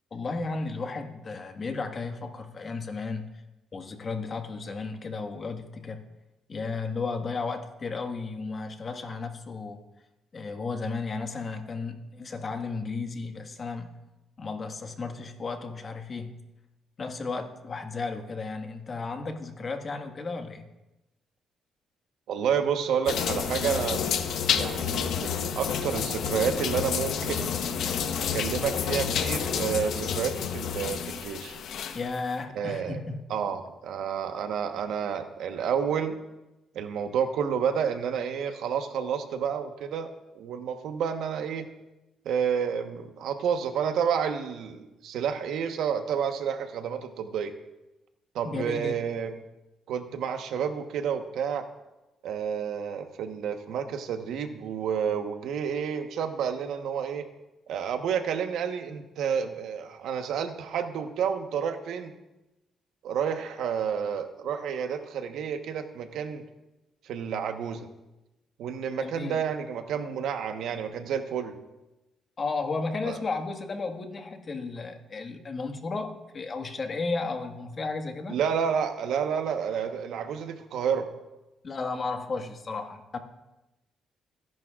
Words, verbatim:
والله يعني الواحد بيرجع كده يفكر في أيام زمان والذكريات بتاعته زمان كده ويقعد يفتكر، يا اللي هو ضيع وقت كتير قوي وما اشتغلش على نفسه. آه، وهو زمان يعني مثلا أنا كان نفسي أتعلم إنجليزي بس أنا ما استثمرتش في وقته ومش عارف إيه. في نفس الوقت الواحد زعل وكده. يعني أنت عندك ذكريات يعني وكده ولا إيه؟ والله بص اقول لك على حاجه. انا يعني من اكتر الذكريات اللي انا ممكن اكلمك فيها كتير، آه، ذكرياتي في ال- في الجيش. ياه. اه آه، آه، انا انا الاول الموضوع كله بدأ ان انا ايه خلاص خلصت بقى وكده، والمفروض بقى ان انا ايه آه، هتوظف انا تبع السلاح، ايه سواء تبع سلاح الخدمات الطبيه. طب جميل جدا. آه، كنت مع الشباب وكده وبتاع، آه، في ال- في مركز تدريب، و- وجه ايه شاب قال لنا ان هو ايه، آه، ابويا كلمني قال لي انت، آه، انا سألت حد وبتاع وانت رايح فين؟ رايح آه، رايح عيادات خارجية كده في مكان في العجوزة، وان المكان ده جميل. يعني مكان منعم، يعني مكان زي الفل. اه، هو المكان اللي اسمه العجوزة ده موجود ناحية ال- ال- المنصورة في أو الشرقية أو المنوفية حاجة زي كده؟ لا لا لا لا لا لا، العجوزة دي في القاهرة. لا لا، ما اعرفهاش الصراحة.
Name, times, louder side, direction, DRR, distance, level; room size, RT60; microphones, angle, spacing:
voice 1, 0.1-3.2 3.7-6.0 6.5-9.8 10.3-13.9 14.4-16.4 17.0-20.6 31.9-33.2 48.4-49.0 69.0-69.4 72.4-78.4 81.6-83.2, left 4 dB, 40° left, 5 dB, 1.7 m, -34 dB
voice 2, 22.3-24.0 24.6-27.5 28.3-31.6 32.5-33.0 33.3-36.2 36.7-41.7 42.2-47.5 48.3-49.3 49.9-51.6 52.2-57.2 57.7-62.1 63.0-66.4 67.0-67.9 68.6-71.5 73.0-73.2 78.3-81.1, right 7 dB, 80° right, 6 dB, 1.2 m, -30 dB
sound 1, 23.1-32.2, left 7 dB, 75° left, 1.0 m, -29 dB
29.0 x 11.0 x 2.5 m, 1.0 s
cardioid pair, 90°, 0 cm